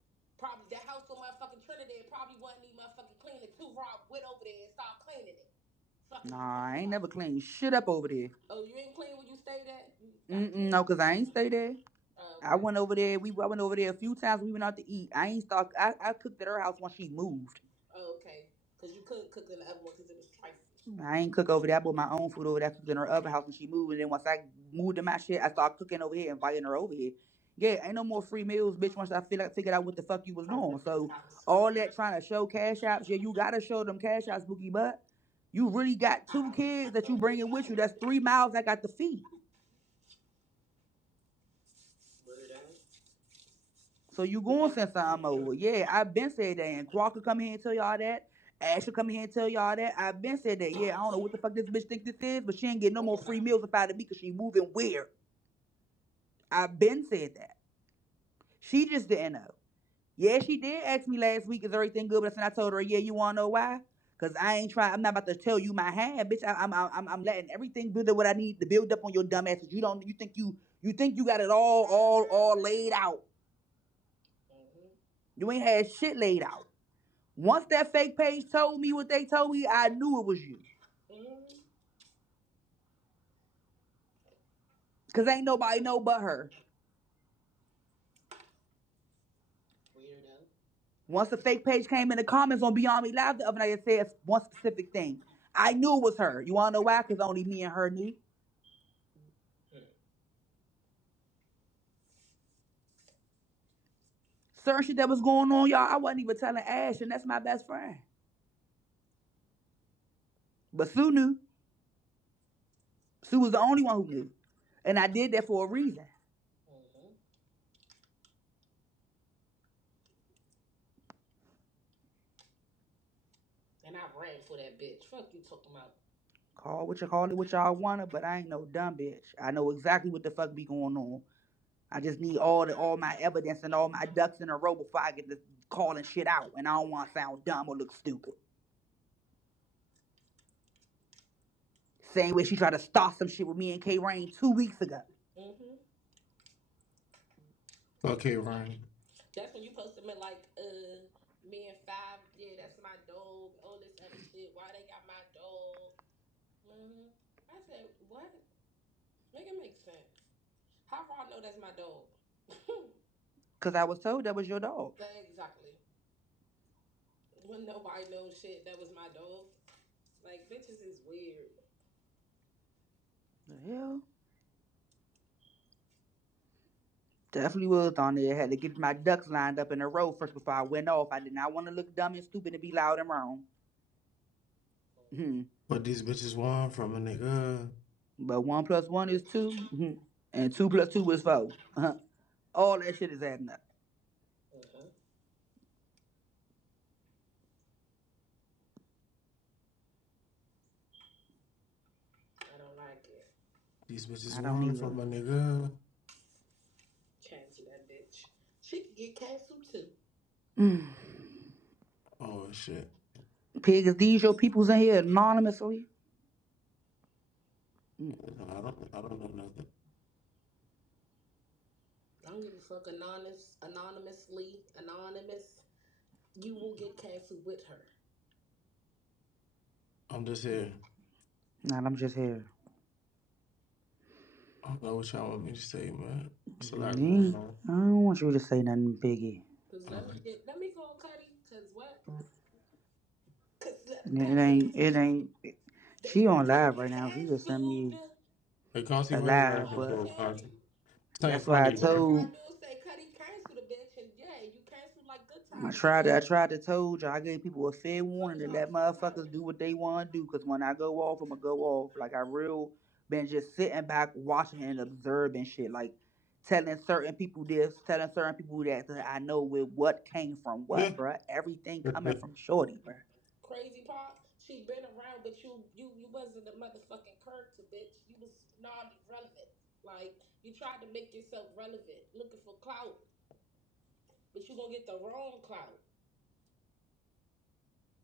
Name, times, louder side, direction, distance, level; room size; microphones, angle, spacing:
voice 1, 0.4-5.5 6.1-7.1 8.5-10.8 11.2-11.3 12.2-12.6 13.0-13.3 17.9-18.5 18.8-20.9 21.5-21.6 23.2-23.3 28.9-29.0 30.4-30.8 31.1-31.5 31.7-31.9 32.6-33.5 34.3-34.4 36.3-38.4 39.5-40.2 41.7-44.7 45.0-45.5 45.8-46.0 50.7-51.4 51.7-51.8 53.0-53.6 71.8-72.8 74.5-75.0 76.4-76.6 78.9-79.0 80.6-81.7 82.0-82.1 84.2-84.4 85.8-85.9 86.5-86.6 88.3-88.6 89.9-90.5 92.8-93.0 94.5-94.7 95.2-95.3 98.0-98.1 98.6-98.9 99.7-99.9 102.1-102.3 103.0-103.1 115.8-115.9 116.7-117.2 117.8-118.0 122.4-122.5 123.8-125.9 127.0-127.1 132.7-133.2 134.0-134.2 136.0-136.1 137.0-137.2 141.1-141.3 143.8-143.9 144.2-144.3 145.4-145.8 146.5-146.6 147.1-147.2 147.7-147.9 148.5-148.7 149.1-151.1 151.4-155.9 156.6-157.1 157.5-158.4 159.3-160.3 160.7-162.1 162.5-163.0 165.0-165.8 167.3-169.9 170.2-171.5 175.4-175.6 178.6-178.9 181.2-181.3 185.0-185.4 189.1-189.8 190.7-191.3 191.6-191.7 192.8-193.0 194.5-194.9 200.9-201.2 202.1-203.3 206.1-206.9 207.2-209.9 214.3-214.6 215.1-215.3 218.3-218.6 222.2-226.0 226.3-228.0 239.7-242.1 243.6-245.1 246.0-248.1 249.3-250.6 251.7-256.1 258.1-259.3 261.2-261.4 261.9-262.0 264.5-264.8 265.4-265.5 267.5-267.6 269.0-269.1 272.8-272.9 273.4-279.5 279.8-283.0 284.1-285.8, right 3 dB, 40° right, 1.4 m, -49 dB
voice 2, 6.2-8.3 10.3-11.8 12.4-17.5 20.9-23.4 23.7-24.4 24.7-27.1 27.6-31.1 31.5-35.0 35.5-39.2 44.1-48.2 48.6-55.1 56.5-57.5 58.6-59.5 60.2-63.8 64.2-70.5 70.8-73.2 75.4-76.6 77.4-80.6 85.1-86.5 91.1-95.2 95.5-98.1 104.6-108.0 110.7-111.4 113.2-114.3 114.8-116.0 126.6-131.2 131.9-135.4 135.7-138.2 142.1-145.0 163.6-164.9 173.5-174.0 177.3-183.4 185.1-185.4 188.2-189.9 190.3-191.5 191.8-191.9 192.5-193.6 204.3-205.0 210.6-211.5 213.6-215.8 218.0-218.1 231.6-232.4 236.6-237.3 237.6-239.4 242.1-242.2 244.1-245.3 246.1-247.9 249.1-250.0 251.3-252.3 255.5-262.7 263.1-265.9 266.5-272.1 272.5-273.0, right 4 dB, 15° right, 0.3 m, -30 dB
voice 3, 148.0-148.8 185.7-187.7 203.9-205.8 212.2-212.9 218.2-219.6 230.1-230.8 234.6-236.3 236.6-237.5 239.9-240.1 248.7-250.4 251.2-252.1 270.7-270.9 271.8-272.2, left 7 dB, 50° left, 0.7 m, -35 dB
6.7 x 6.7 x 2.5 m
cardioid pair, 110°, 17 cm